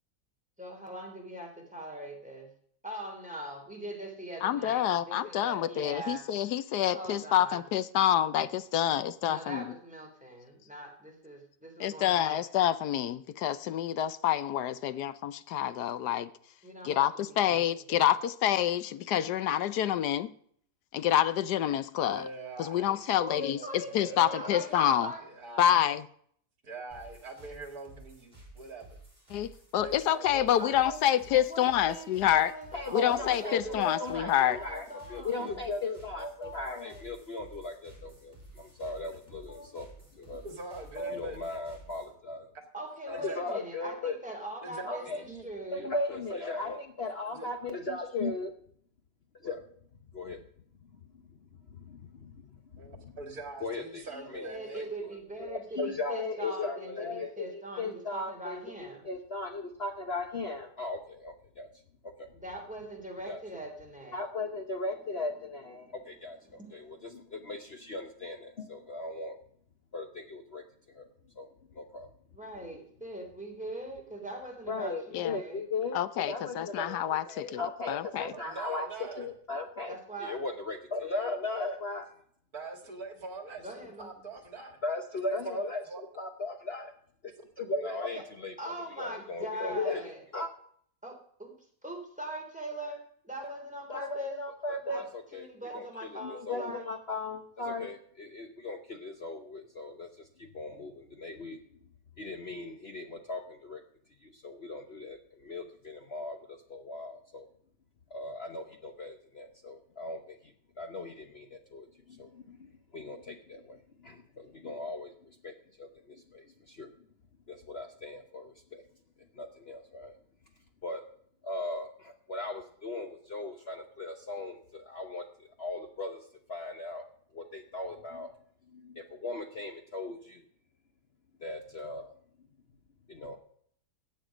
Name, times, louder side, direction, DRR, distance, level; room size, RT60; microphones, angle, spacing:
voice 1, 0.6-2.5 2.8-6.2 6.9-7.6 9.2-12.4 16.6-18.1 23.2-25.2 30.6-31.0 31.4-33.9 34.6-35.6 39.5-39.7 42.7-45.9 54.1-59.1 62.3-64.2 65.8-67.0 72.3-75.6 79.9-80.4 83.6-84.1 88.1-88.2 88.6-90.2 91.0-91.6 91.8-94.4 94.9-95.1 95.3-96.9, right 1 dB, 5° right, 0 dB, 3.4 m, -42 dB
voice 2, 4.4-9.7 11.8-16.3 16.8-20.3 20.9-22.3 22.6-23.6 23.9-25.1 25.6-26.0 29.3-32.5 32.9-34.6 75.1-75.4 75.9-78.3, left 11 dB, 85° left, 15 dB, 1.2 m, -27 dB
voice 3, 22.0-23.0 23.4-24.9 25.2-25.9 26.6-29.0 29.8-30.8 33.2-33.9 40.4-41.4 43.1-43.4 44.6-45.5 47.3-47.5 52.8-55.0 78.3-79.3 82.5-84.8 85.5-86.0 87.4-88.0, right 3 dB, 65° right, 5 dB, 2.6 m, -43 dB
sound 1, 26.9-42.1, right 1 dB, 30° right, 6.5 m, -53 dB
voice 4, 32.7-39.9 40.1-40.4 41.0-42.5 43.1-44.2 44.9-45.2 45.7-48.5 49.4-49.6 50.1-50.4 51.7-52.3 53.6-54.0 54.3-54.4 54.7-54.8 55.4-61.7 62.2-62.3 63.3-63.4 64.1-66.4 66.7-69.4 69.9-70.6 70.9-71.1 71.4-71.5 71.8-72.1 74.7-80.0 80.2-82.1 84.8-85.8 86.2-86.9 87.6-88.5 89.0-90.0 90.3-90.5 93.9-95.5 95.7-101.6 102.2-103.8 104.2-107.5 108.1-110.4 110.8-112.6 112.9-115.1 115.4-115.5 115.8-116.9 117.5-118.8 119.4-120.1 120.8-121.0 121.4-125.2 125.6-126.2 126.5-127.0 127.3-128.3 128.7-130.4 131.4-132.1 133.1-133.4, left 3 dB, 45° left, 5 dB, 1.1 m, -37 dB
15.0 x 9.1 x 5.0 m, 0.62 s
omnidirectional pair, 1.7 m